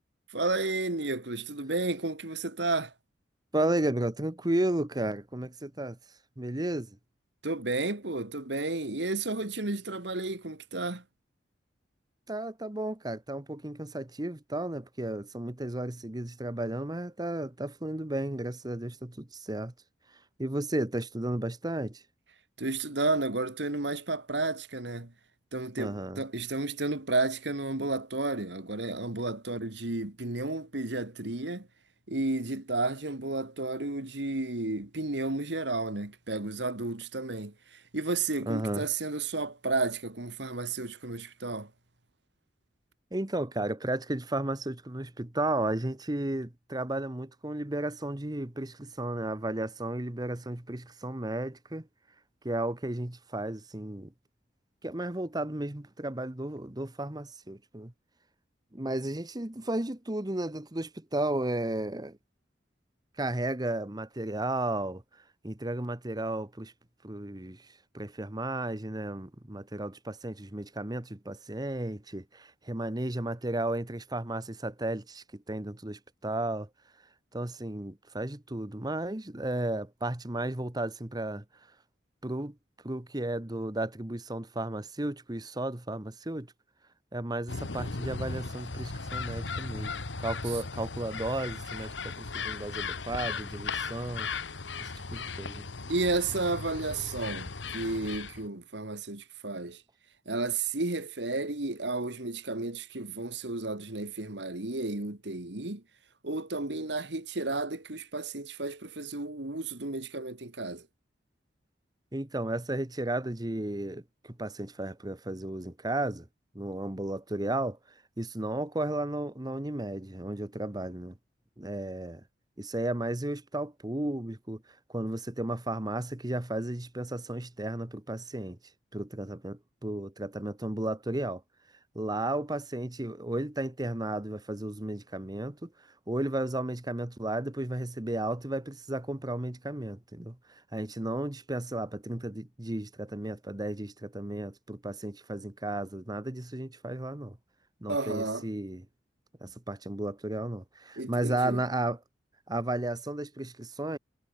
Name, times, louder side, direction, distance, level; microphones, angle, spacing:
voice 1, 0.3-2.9 7.4-11.0 22.6-25.1 25.5-31.7 32.1-41.7 95.9-99.8 100.3-105.8 106.2-110.9 147.9-148.5 151.0-151.6, right 2 dB, 70° right, 2.1 m, -32 dB
voice 2, 3.5-6.0 6.4-7.0 12.3-19.7 20.4-22.0 25.8-26.2 38.5-38.8 43.1-51.9 52.4-54.1 54.8-57.9 58.7-62.2 63.2-65.0 65.4-66.7 67.0-67.7 67.9-76.7 77.3-81.4 82.2-82.6 82.8-86.5 87.1-94.3 94.8-95.7 112.1-116.3 116.5-117.8 118.2-121.1 121.6-122.2 122.6-124.6 124.9-128.6 128.9-131.4 131.9-147.4 147.8-148.8 149.4-152.0 152.5-154.0, right 1 dB, 20° right, 1.2 m, -33 dB
sound 1, 87.5-98.5, left 4 dB, 85° left, 1.5 m, -37 dB
head